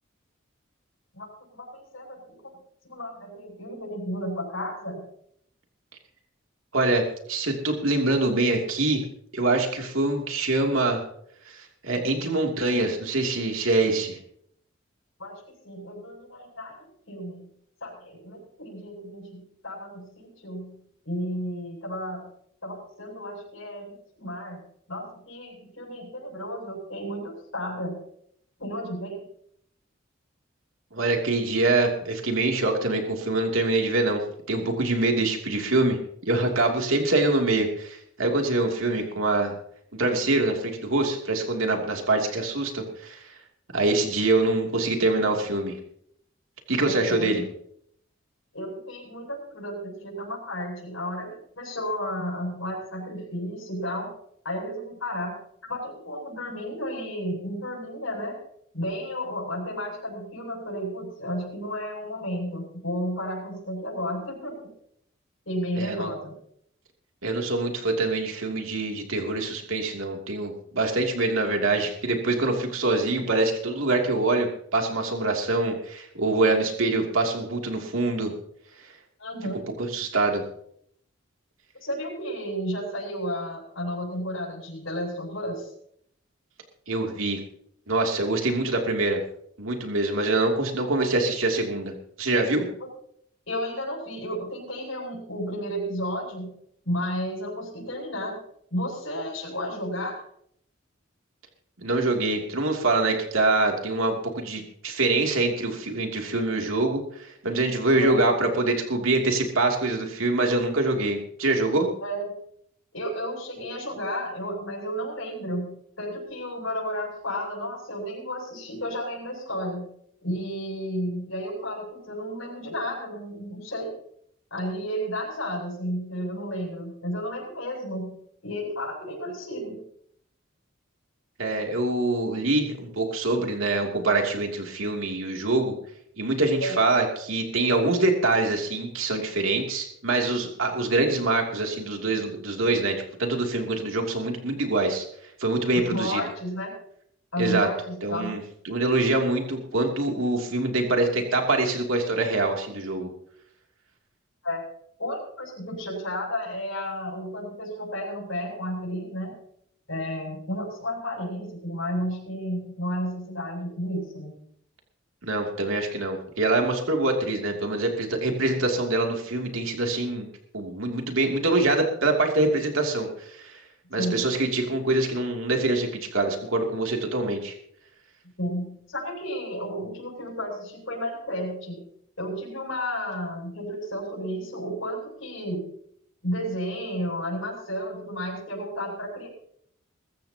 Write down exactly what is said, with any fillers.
Nossa, eu estava pensando aqui, quantíssimo nome daquele filme que a gente viu na sua casa. Olha, se eu tô lembrando bem aqui, eu acho que foi um que chama é, Entre Montanhas. Não sei se, se é esse. Eu acho que sim, eu dormi na metade do filme. Sabe, naquele dia que a gente estava no sítio e estava tava passando, eu acho que é Mar. Nossa, que, que filme tenebroso, eu fiquei muito assustada. Terminou de ver. Olha, aquele dia eu fiquei meio em choque também com o filme, eu não terminei de ver, não. Eu tenho um pouco de medo desse tipo de filme e eu acabo sempre saindo no meio. Sabe quando você vê um filme com uma, um travesseiro na frente do rosto pra esconder na- nas partes que se assustam? Aí esse dia eu não consegui terminar o filme. O que que você achou Então, dele? eu fiquei muito assustada, assistir até uma parte. A hora que começou a, a falar de sacrifício e tal, aí eu resolvi parar. Tava todo mundo dormindo e não dormia, né? Bem o- a temática do filme, eu falei, putz, eu acho que não é o momento. Vou parar com isso daqui agora. Fiquei bem É, não. nervosa. Eu não sou muito fã também de filme de, de terror e suspense, não. Tenho bastante medo, na verdade, porque depois quando eu fico sozinho, parece que todo lugar que eu olho passa uma assombração, ou vou olhar no espelho, passa um vulto no fundo. Fico um Uhum. pouco assustado. Você viu que já saiu a, a nova temporada de The Last of Us? Eu vi. Nossa, eu gostei muito da primeira. Muito mesmo, mas eu não, cons- não comecei a assistir a segunda. Você já viu? Eu ainda não vi. Eu tentei ver um- o primeiro episódio, mas eu não consegui terminar. Você chegou a jogar? Não joguei. Todo mundo fala, né, que tá, tem uma, um pouco de diferença entre o, fi- entre o filme e o jogo. Mas a gente vai jogar para poder descobrir, antecipar as coisas do filme, mas eu nunca joguei. Você já jogou? Eu, eu cheguei a jogar, eu- mas eu não lembro. Tanto que o meu namorado fala, nossa, eu nem vou assistir, que eu já lembro da história. E, e aí eu falo, putz, eu não lembro de nada, não, não sei. Aí ele dá risada, assim, eu não lembro. Mas eu não lembro mesmo. E ele fala que é bem parecido. É, eu li um pouco sobre, né, o comparativo entre o filme e o jogo, e muita gente fala que tem alguns detalhes assim que são diferentes, mas os, a- os grandes marcos assim dos dois, dos dois, né, tipo, tanto do filme quanto do jogo são muito, muito iguais. Foi muito bem As reproduzido. mortes, né? As Exato. mortes e Então, tal. todo mundo elogia muito o quanto o filme tem parece ter que estar parecido com a história real assim do jogo. É. A única coisa que eu fico chateada é a, o quando o pessoal pega no pé com a atriz, né? É, com relação à aparência e tudo mais, acho que não há necessidade de tudo isso, né? Não, também acho que não. E ela é uma super boa atriz, né? Pelo menos a representa- representação dela no filme tem sido assim, tipo, muito, muito bem, muito elogiada pela parte da representação. Mas as pessoas Sim, criticam coisas que não, não deveriam ser criticadas. Concordo com você totalmente. sim. Sabe que o último filme que eu assisti foi Minecraft. Eu tive uma reflexão sobre isso, o quanto que desenho, animação e tudo mais que é voltado para criança.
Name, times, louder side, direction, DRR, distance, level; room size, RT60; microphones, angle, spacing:
voice 1, 1.5-2.6 2.9-5.0 15.2-17.5 17.8-22.3 22.6-28.1 28.6-29.2 46.8-47.5 48.5-54.1 54.4-55.4 55.6-58.4 58.7-64.6 65.5-66.3 79.2-79.7 81.8-85.7 92.8-92.9 93.5-96.5 96.8-98.4 98.7-100.2 108.0-108.2 112.0-112.3 112.9-119.9 120.2-123.9 124.5-128.2 128.4-129.8 136.6-136.8 145.7-146.7 147.3-148.4 154.4-154.6 155.0-159.3 159.9-164.3 174.0-174.3 178.4-181.8 182.2-185.7 186.2-189.3, equal, 80° left, -2 dB, 7.5 m, -32 dB
voice 2, 6.7-7.0 7.3-9.0 9.3-11.0 11.5-14.2 30.9-34.2 34.5-36.0 36.2-39.5 39.9-43.3 43.7-45.8 46.7-47.4 65.8-66.1 67.2-78.3 79.8-80.4 86.9-87.4 87.9-89.2 89.6-92.7 101.8-111.9 131.4-135.7 136.2-145.0 145.4-146.2 147.4-147.7 148.0-153.1 165.2-170.3 170.5-173.6 173.9-177.6, right 2 dB, 90° right, 2 dB, 2.8 m, -25 dB
21.5 x 15.0 x 2.9 m, 0.68 s
head